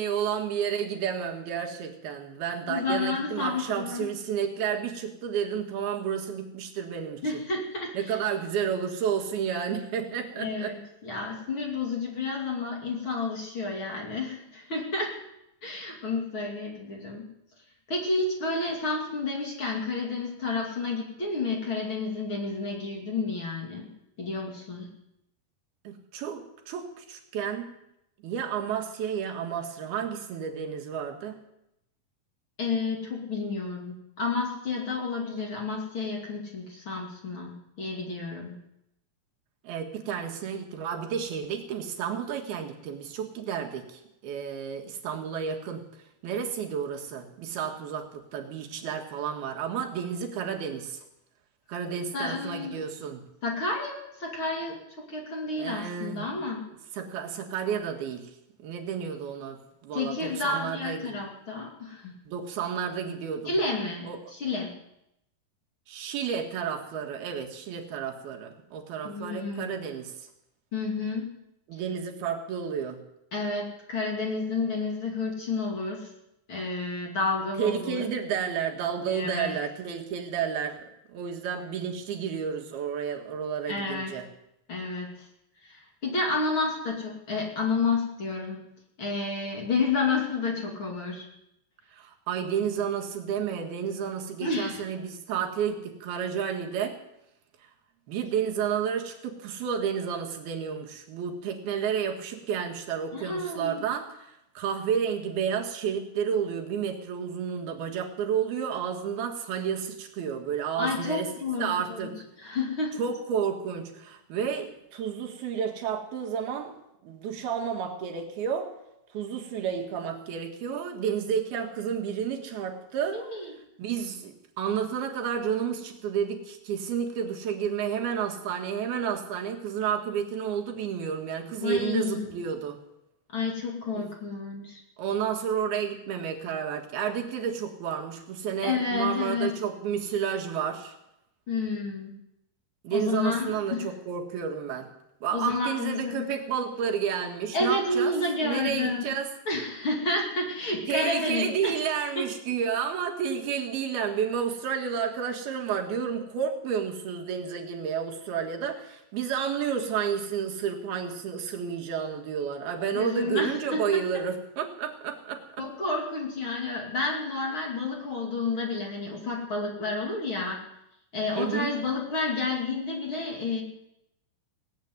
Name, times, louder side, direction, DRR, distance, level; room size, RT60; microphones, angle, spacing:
voice 1, 0.0-7.2 7.9-10.8 25.9-27.7 28.2-31.4 39.6-45.8 46.2-51.0 51.7-53.2 55.6-56.4 56.9-58.3 58.6-61.2 62.3-63.5 64.1-64.2 65.9-70.1 71.7-73.0 77.6-84.3 91.9-97.0 98.1-111.3 111.6-112.2 113.0-116.7 117.0-118.7 119.1-123.2 123.8-132.8 134.0-134.1 135.0-140.9 142.8-144.9 145.2-148.1 148.4-149.3 150.9-165.7 171.4-171.7, right 7 dB, 80° right, 2 dB, 3.5 m, -31 dB
voice 2, 2.7-4.1 7.2-8.2 10.3-15.1 15.6-17.3 17.9-23.9 24.2-24.9 32.6-38.6 52.1-52.8 53.4-56.6 59.9-62.2 63.4-64.7 69.0-69.8 70.7-71.3 73.3-76.1 76.5-78.1 79.1-79.6 83.7-84.2 84.7-85.1 85.6-88.6 89.0-91.3 94.4-94.8 103.1-103.8 110.8-113.0 123.1-123.5 131.6-132.3 133.3-134.8 138.6-139.5 141.5-142.1 142.9-143.8 145.3-146.3 147.5-149.1 149.5-151.8 152.2-152.3 162.9-164.0 165.6-170.6 171.1-173.6, left 3 dB, 35° left, 0 dB, 3.0 m, -30 dB
17.5 x 8.3 x 9.5 m, 0.83 s
omnidirectional pair, 4.3 m